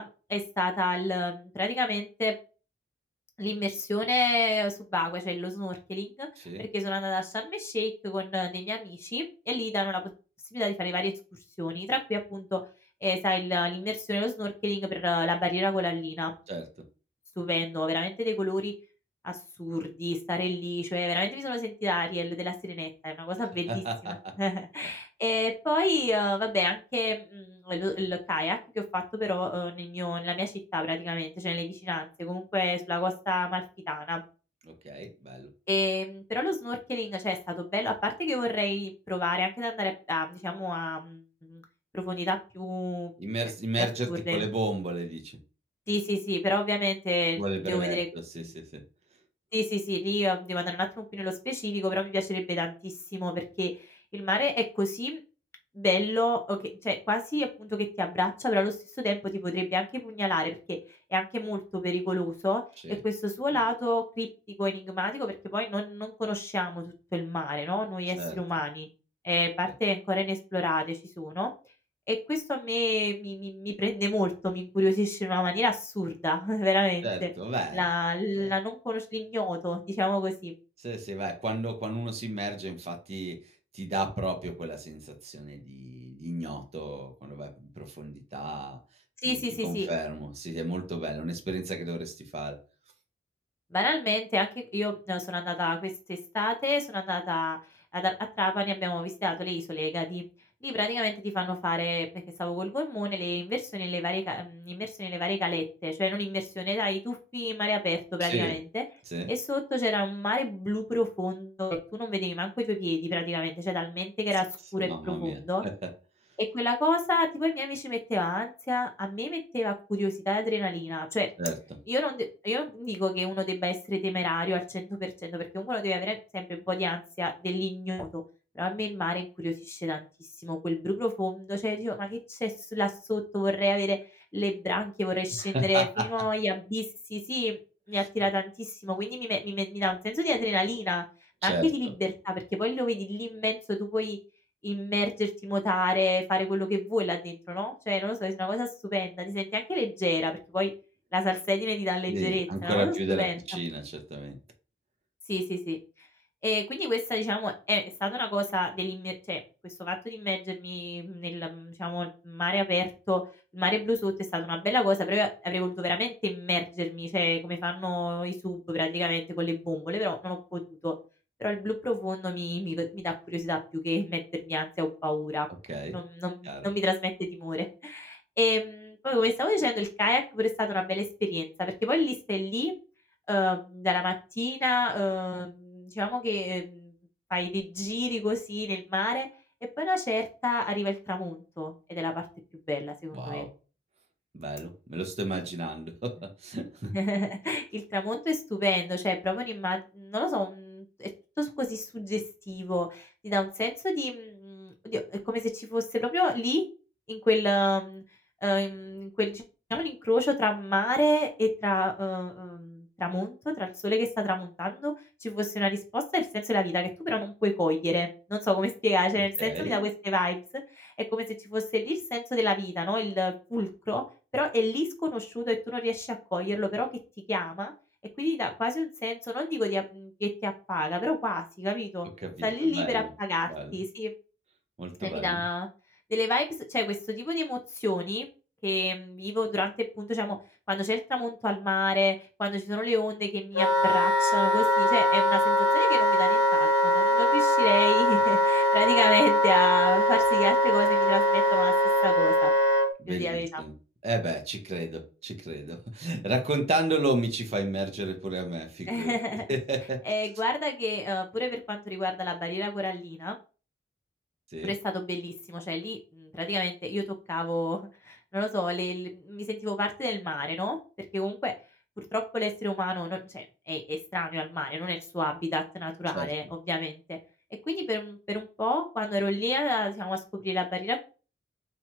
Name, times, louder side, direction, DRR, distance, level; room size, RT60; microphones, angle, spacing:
voice 1, 0.0-2.3 3.4-6.3 6.6-10.1 10.5-11.1 11.6-12.6 13.0-16.3 17.4-18.7 19.2-34.2 35.7-41.6 41.9-43.1 43.8-44.4 45.9-48.1 48.4-48.5 49.5-55.2 55.7-60.8 61.1-62.6 63.0-64.3 64.6-68.9 69.2-71.5 72.1-77.3 77.7-80.5 89.2-89.9 93.7-97.6 97.9-100.2 100.6-108.8 109.3-114.5 114.7-115.6 116.5-121.3 121.9-128.2 128.6-130.1 130.4-134.0 134.3-136.8 137.1-137.6 137.9-141.0 141.4-144.2 144.6-150.7 151.1-153.4 155.3-155.8 156.4-163.2 163.5-170.9 171.4-175.5 175.9-182.7 183.3-186.9 187.3-189.3 189.8-192.2 192.7-193.5 196.9-201.1 201.4-206.6 207.1-208.0 208.4-209.4 209.7-214.9 215.2-220.4 220.7-224.0 224.3-226.9 227.3-227.7 228.2-232.1 232.4-234.1 235.0-235.7 236.1-238.3 238.6-240.4 240.7-251.7 252.0-252.5 253.1-253.6 258.9-259.4 260.0-263.4 264.6-270.8 271.1-271.5 272.0-277.2 277.7-281.0, left 1 dB, 15° left, 3 dB, 0.5 m, -30 dB
voice 2, 23.7-24.1 34.7-35.5 43.2-45.3 47.4-48.8 62.8-63.0 68.1-68.4 77.0-77.8 78.3-78.5 80.8-83.3 83.7-88.8 89.2-92.6 108.2-108.5 109.1-109.3 114.8-115.7 121.4-121.6 135.3-136.0 141.4-141.7 152.1-154.4 175.7-176.0 176.4-176.7 193.1-193.5 194.3-196.1 196.4-196.9 219.4-219.9 232.2-233.1 233.5-233.8 234.8-235.4 253.0-253.7 254.0-259.2 259.5-260.0 264.5-264.7 276.1-276.3, right 2 dB, 35° right, 6 dB, 0.6 m, -33 dB
Wind instrument woodwind instrument, 243.5-252.9, equal, 85° left, 1.0 m, -22 dB
2.8 x 2.3 x 4.1 m, 0.34 s
head